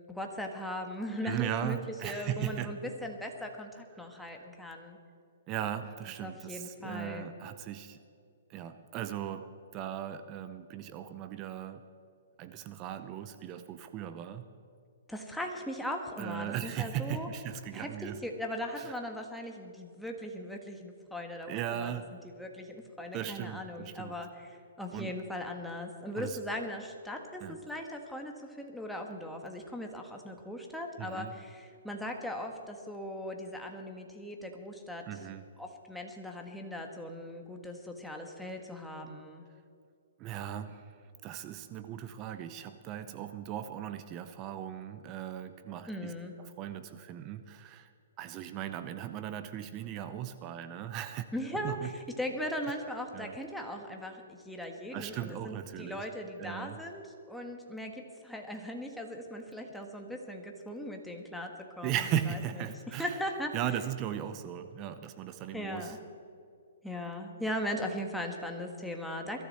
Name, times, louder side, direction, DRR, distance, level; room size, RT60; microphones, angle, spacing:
voice 1, 0.1-1.8 2.0-5.0 6.2-7.3 15.1-17.3 17.7-17.9 18.2-21.9 22.4-35.1 35.6-39.4 45.9-46.3 51.3-61.5 61.8-61.9 62.3-62.4 63.0-63.5 65.5-66.0 66.8-69.4, left 1 dB, ahead, 2 dB, 1.5 m, -39 dB
voice 2, 1.2-2.7 4.0-4.3 5.5-8.0 8.5-11.8 12.4-14.4 16.2-18.2 18.8-19.0 21.5-22.1 23.1-24.2 24.9-25.2 26.1-26.4 27.4-27.6 31.0-31.4 35.1-35.5 40.2-40.9 41.2-46.1 46.4-47.9 48.2-51.2 51.5-51.9 53.1-53.3 54.9-56.0 56.4-56.8 61.8-63.2 63.5-66.0, right 10 dB, 25° right, 11 dB, 0.7 m, -37 dB
22.0 x 13.5 x 4.3 m, 2.5 s
hypercardioid pair, 155°, 0 cm